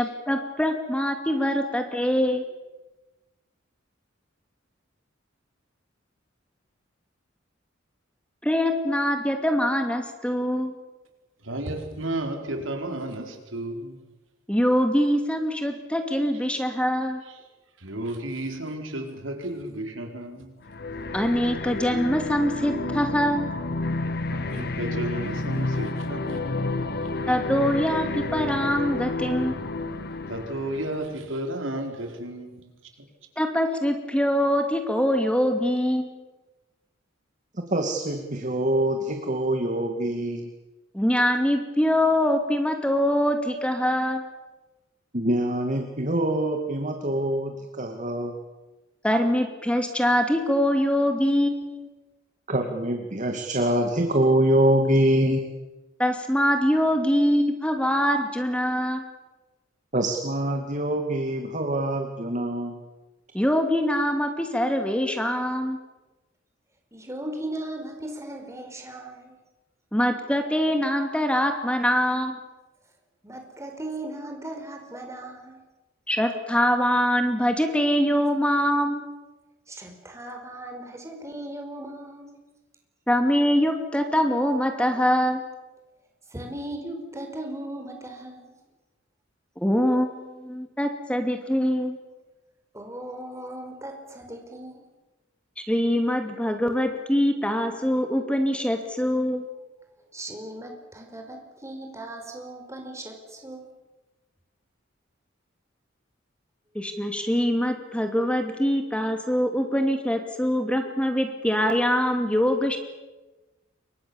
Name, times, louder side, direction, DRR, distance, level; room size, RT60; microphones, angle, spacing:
voice 1, 0.0-2.4 8.4-10.7 14.5-17.2 21.1-23.5 27.3-29.6 33.4-36.2 40.9-44.2 49.0-51.9 56.0-59.0 63.3-65.8 69.9-72.4 76.1-79.0 83.1-85.4 89.6-92.0 95.7-99.5 106.7-112.8, equal, 5° left, 5 dB, 2.5 m, -23 dB
voice 2, 11.4-14.0 17.3-17.4 17.8-20.6 24.3-26.6 30.3-32.7, right 1 dB, 80° right, 4 dB, 4.6 m, -33 dB
sound 1, 20.7-31.2, left 2 dB, 55° left, 1.6 m, -30 dB
voice 3, 37.5-40.5 45.1-48.3 52.5-55.5 59.9-62.8, right 1 dB, 40° right, 4 dB, 2.3 m, -24 dB
voice 4, 66.9-69.4 73.2-75.6 79.7-82.4 86.3-88.5 92.7-94.9 100.1-103.7, right 1 dB, 15° right, 3 dB, 4.9 m, -37 dB
29.0 x 24.0 x 7.1 m, 1.1 s
head